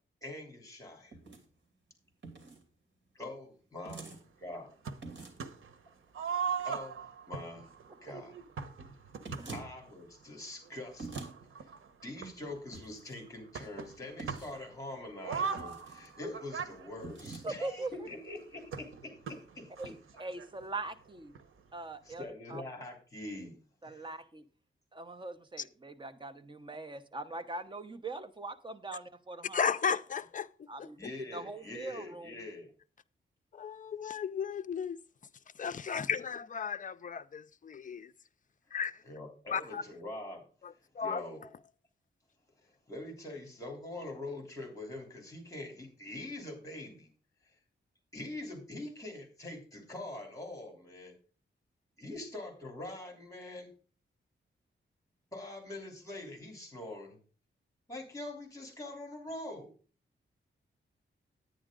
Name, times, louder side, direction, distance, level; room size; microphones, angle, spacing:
voice 1, 0.2-1.1 3.1-4.1 4.4-4.7 6.6-7.7 8.0-8.3 9.5-11.3 11.6-11.7 12.0-19.9 22.0-23.6 23.8-24.1 31.0-32.7 39.1-40.4 41.0-41.4 42.9-47.1 48.1-51.1 52.0-53.7 55.3-57.2 57.9-59.7, left 2 dB, 15° left, 3.3 m, -44 dB
sound 1, 1.1-1.4 2.2-2.6 3.9-4.2 5.0-5.5 9.2-9.7 11.0-11.3 12.7-13.2 14.2-14.6 15.5-16.1 17.0-17.5, right 3 dB, 60° right, 2.6 m, -45 dB
sound 2, 4.8-5.7 6.1-9.9 10.7-10.8 11.0-12.9 13.6-14.7 15.2-18.0 18.7-20.7 21.0-21.1 21.4-21.5 22.1-22.2, right 6 dB, 85° right, 1.1 m, -39 dB
voice 2, 17.4-18.1 19.8-21.3 21.7-22.6 23.8-24.4 24.9-29.6 30.7-32.4, right 2 dB, 25° right, 0.9 m, -42 dB
voice 3, 29.5-31.1 33.5-35.0 35.6-38.1 38.7-39.0 39.5-39.8 40.6-41.2, left 6 dB, 40° left, 0.5 m, -35 dB
10.0 x 9.4 x 3.8 m
wide cardioid pair, 120°, 21 cm